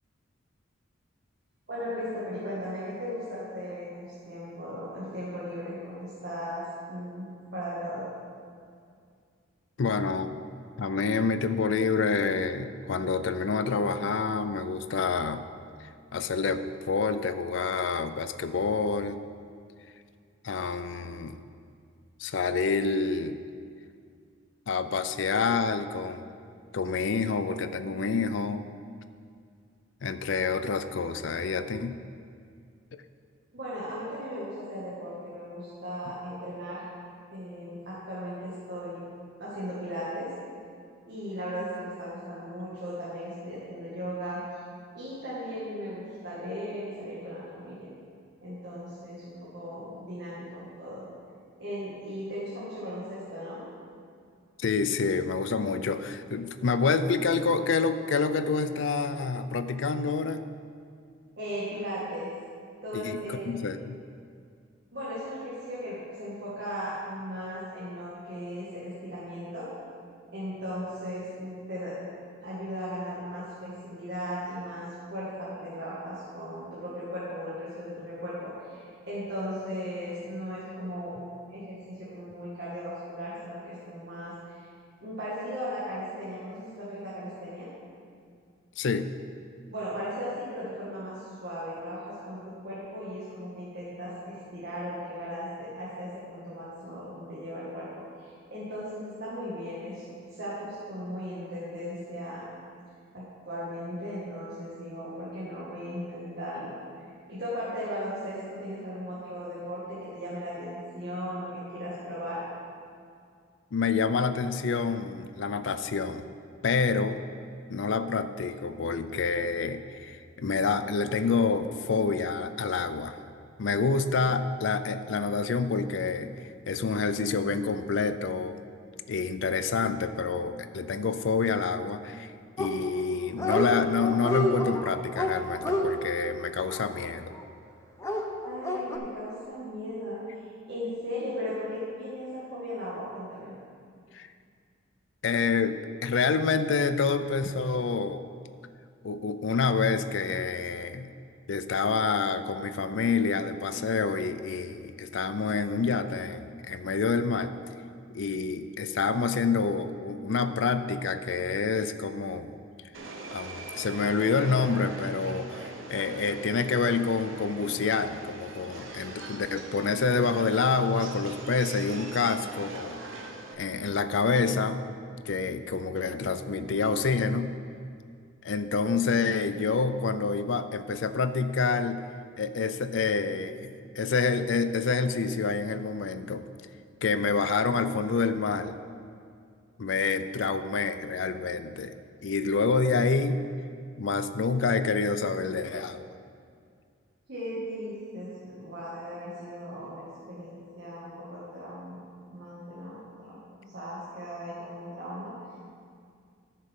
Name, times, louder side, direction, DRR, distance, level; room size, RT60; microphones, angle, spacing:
voice 1, 1.7-8.1 33.5-36.8 37.3-39.0 39.4-40.3 41.1-44.4 44.9-47.9 48.4-51.0 51.6-53.6 61.4-62.3 62.8-63.6 64.9-69.7 70.3-72.0 72.4-84.7 85.0-87.7 89.7-97.9 98.2-100.0 100.4-102.4 103.1-112.4 138.4-143.5 197.3-202.0 202.3-203.3 203.6-205.3, equal, 55° right, -9 dB, 2.0 m, -37 dB
voice 2, 9.8-10.4 10.8-15.4 15.8-16.6 16.9-19.2 20.4-21.4 22.2-23.4 24.7-26.3 26.7-28.7 30.0-32.0 54.6-60.4 62.9-63.2 63.5-64.0 88.8-89.1 113.7-116.3 116.6-117.2 117.7-123.2 123.6-128.6 129.1-132.3 132.6-137.3 144.1-144.3 145.2-148.2 149.0-151.1 151.5-157.5 158.1-162.5 163.3-173.0 173.5-174.8 175.3-177.5 178.4-182.0 182.4-186.4 187.0-188.8 189.8-191.9 192.2-193.4 194.0-196.0, left 5 dB, 70° left, 11 dB, 0.5 m, -27 dB
Dog, 132.6-133.1 133.3-133.7 134.0-137.4 138.0-139.0, left 1 dB, 15° left, 0.7 m, -29 dB
Subway metro underground, 162.9-173.5, right 3 dB, 85° right, 0.9 m, -42 dB
14.0 x 6.5 x 3.7 m, 2.2 s
head